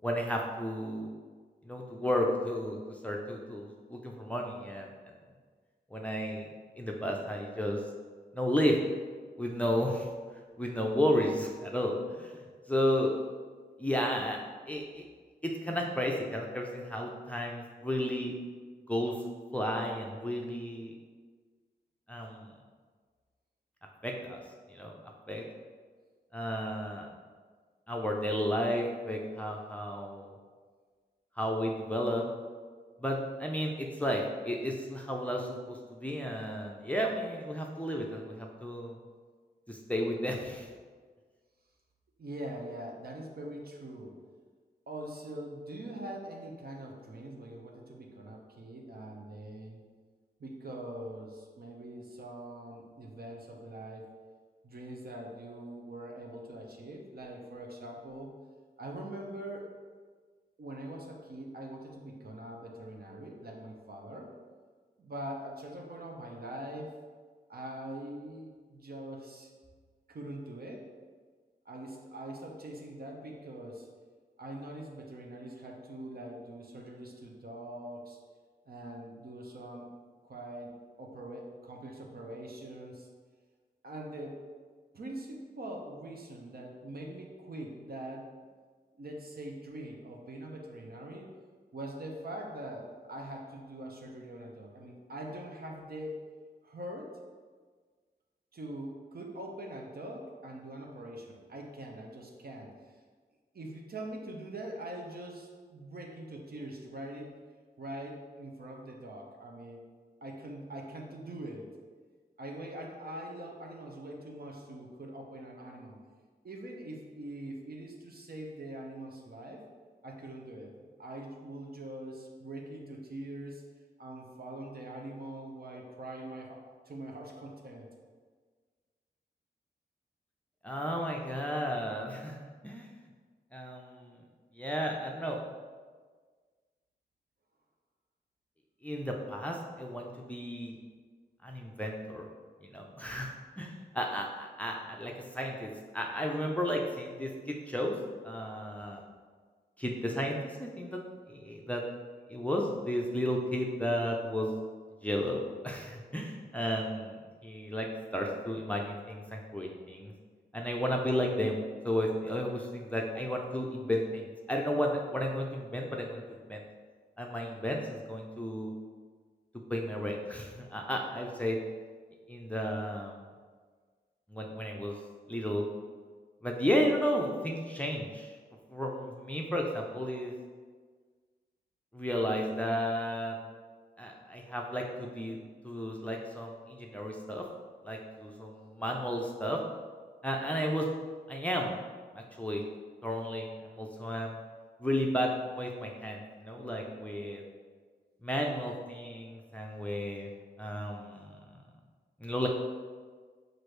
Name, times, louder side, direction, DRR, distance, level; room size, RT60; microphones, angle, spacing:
voice 1, 0.0-1.1 1.6-2.8 3.0-4.9 5.9-6.5 6.8-7.8 8.3-8.8 9.4-10.1 10.6-12.4 12.7-13.2 13.8-15.0 15.4-18.4 18.9-19.2 19.5-20.9 22.1-22.5 24.0-24.4 24.7-24.9 25.3-25.4 26.3-27.1 27.9-30.3 31.4-32.2 33.0-39.0 39.7-40.7 130.6-132.4 132.6-132.9 133.5-134.1 134.6-135.4 138.8-140.8 141.4-142.3 142.6-148.0 148.2-149.0 149.8-151.0 151.3-151.8 152.3-154.5 155.0-157.2 157.4-157.9 158.1-160.1 160.5-166.2 166.5-166.6 167.2-168.7 169.7-171.6 172.3-173.1 174.3-174.9 175.3-175.7 176.4-178.3 178.7-180.3 181.9-183.4 184.0-185.4 185.6-187.4 187.8-189.6 190.2-190.9 191.3-191.7 192.1-192.6 193.0-194.3 194.8-197.4 198.2-200.3 200.6-201.4 202.2-202.5, equal, 10° left, -1 dB, 0.5 m, -33 dB
voice 2, 42.2-44.2 44.9-49.8 50.4-54.1 54.6-58.3 58.8-59.7 60.6-64.3 65.0-67.0 67.5-69.5 70.1-70.9 71.7-73.9 74.4-78.2 78.7-79.9 80.2-80.7 81.0-83.1 83.8-84.4 84.9-88.3 89.0-91.3 91.7-96.3 96.6-97.1 98.5-102.7 103.5-107.4 107.8-109.8 110.2-111.7 112.4-116.0 116.4-119.6 120.0-123.6 124.0-127.9, right 1 dB, 60° right, 0 dB, 0.7 m, -43 dB
6.0 x 2.6 x 3.2 m, 1.5 s
wide cardioid pair, 105°, 18 cm